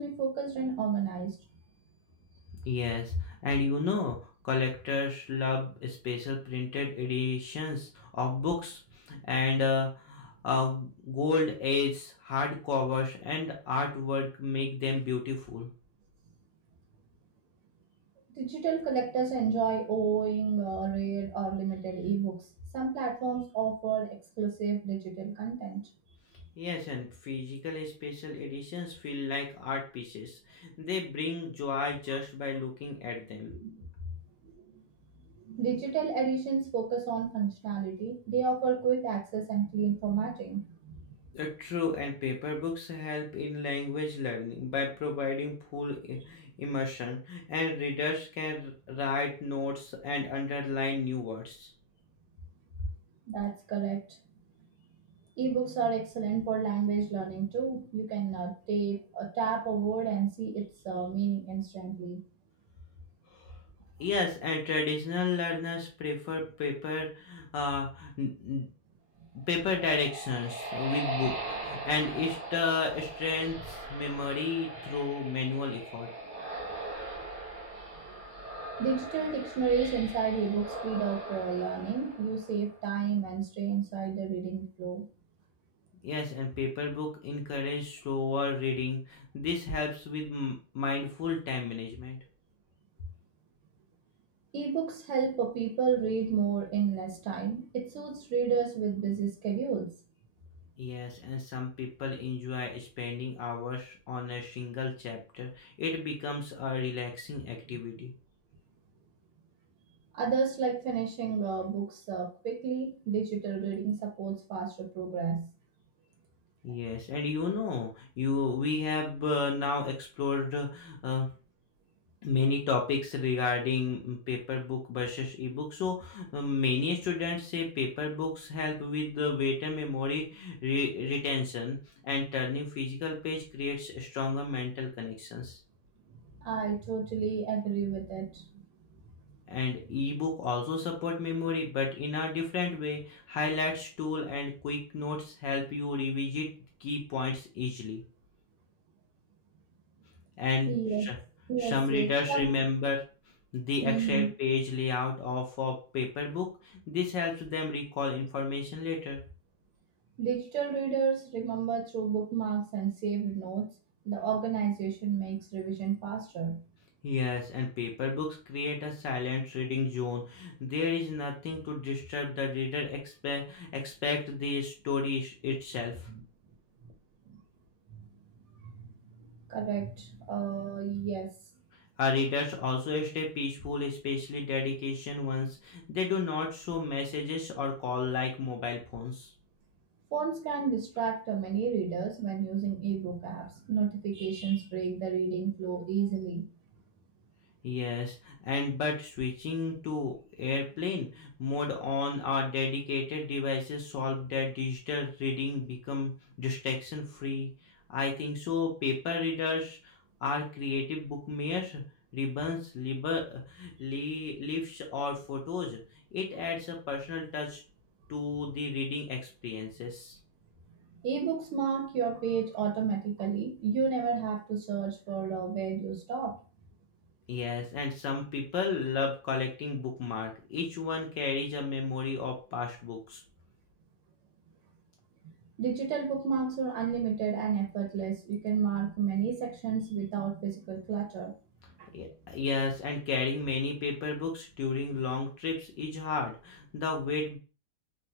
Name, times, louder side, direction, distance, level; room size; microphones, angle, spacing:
voice 1, 0.0-1.3 18.4-22.4 22.7-25.8 33.5-33.8 34.4-34.8 35.4-41.2 53.3-54.0 55.4-62.2 77.9-78.2 78.8-85.0 94.5-99.9 107.7-107.8 110.1-115.5 136.4-138.6 139.3-139.4 150.7-151.1 151.5-152.6 153.8-154.3 160.2-163.7 164.0-166.6 176.1-176.2 177.3-177.4 177.9-178.1 178.6-178.9 179.5-181.3 190.1-196.5 221.0-226.4 235.6-241.3 241.8-242.0, right 7 dB, 80° right, 1.6 m, -31 dB
voice 2, 2.7-15.7 26.6-33.5 41.3-51.7 63.3-63.5 64.0-68.7 69.5-71.3 71.6-76.1 86.0-92.2 100.8-108.1 116.6-121.3 122.2-131.8 132.0-135.6 139.5-146.5 146.8-148.0 150.4-151.2 151.6-153.0 153.5-159.2 167.0-176.1 182.0-189.3 197.6-200.1 200.4-206.1 206.4-207.5 207.9-209.9 210.2-211.8 212.1-215.8 216.1-217.6 218.1-220.2 227.3-233.2 241.9-247.4, left 4 dB, 70° left, 1.2 m, -32 dB
sound 1, 69.4-82.9, right 2 dB, 60° right, 0.5 m, -40 dB
3.9 x 2.2 x 2.7 m
omnidirectional pair, 2.4 m